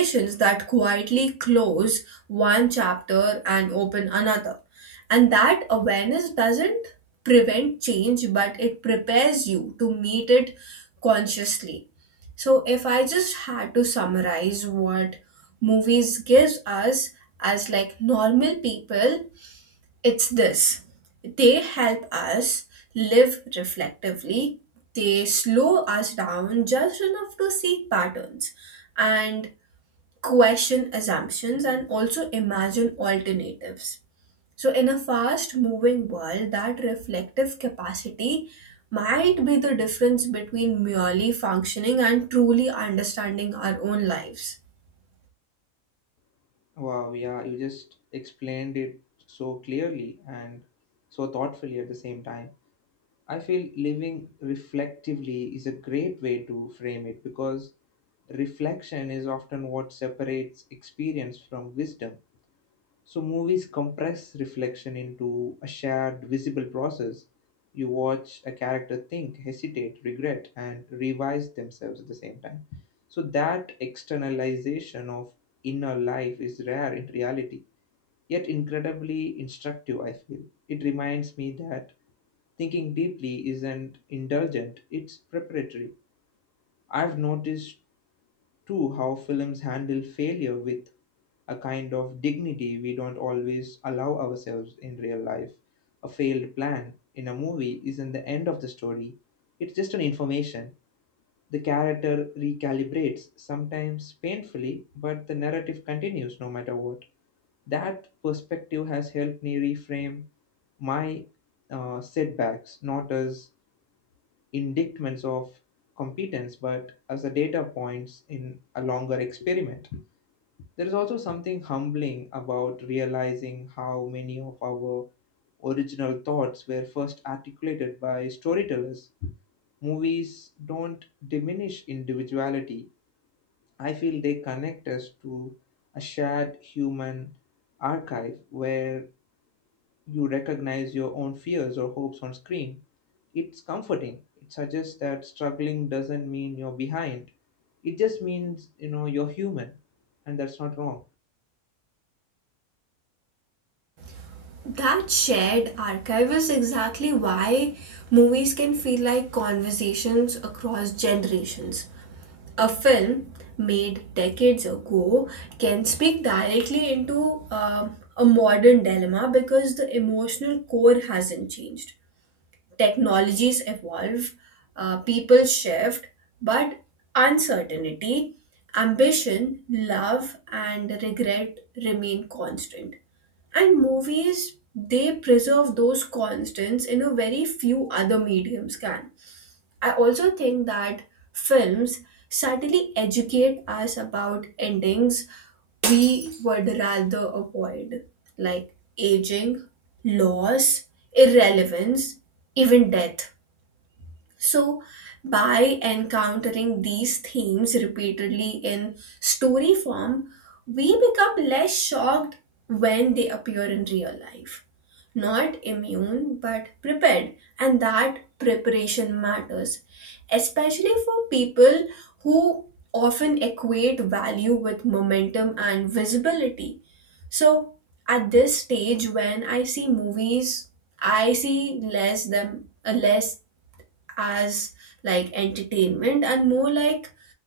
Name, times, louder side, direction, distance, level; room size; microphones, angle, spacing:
voice 1, 0.0-6.9 7.2-11.8 12.4-15.2 15.6-17.1 17.4-19.6 20.0-20.8 21.2-22.6 22.9-24.6 25.0-29.5 30.2-33.9 34.6-44.5 154.1-154.2 154.6-162.0 162.6-171.8 172.8-174.3 174.8-176.0 176.4-176.8 177.1-178.3 178.7-182.9 183.5-184.5 184.7-189.1 189.8-191.0 191.4-192.0 192.3-195.4 195.8-198.0 198.4-198.7 199.0-199.6 200.0-200.8 201.1-202.2 202.6-203.3 204.4-210.2 210.7-212.3 212.7-214.6 215.1-217.3 217.6-222.6 222.9-226.8 227.3-227.7 228.1-230.6 231.0-232.6 232.8-233.3 234.2-237.0, right 4 dB, 65° right, 1.1 m, -23 dB
voice 2, 46.8-47.9 48.1-49.0 49.3-50.6 51.1-52.5 53.3-57.7 58.3-60.5 60.8-62.2 63.1-67.2 67.7-72.6 73.1-75.3 75.6-77.6 78.3-81.9 82.6-85.9 86.9-87.7 88.7-90.8 91.5-95.5 96.0-99.2 99.6-100.7 101.5-107.0 107.7-110.2 110.8-111.3 111.7-113.5 114.5-115.5 116.0-120.0 120.8-125.0 125.6-129.3 129.8-131.1 131.3-132.9 133.8-135.5 135.9-137.3 137.8-139.1 140.1-142.8 143.3-144.2 144.5-147.2 147.8-149.7 150.3-151.0, left 6 dB, 70° left, 0.9 m, -30 dB
sound 1, 195.8-197.1, right 4 dB, 45° right, 0.7 m, -30 dB
2.8 x 2.3 x 3.7 m
omnidirectional pair, 1.6 m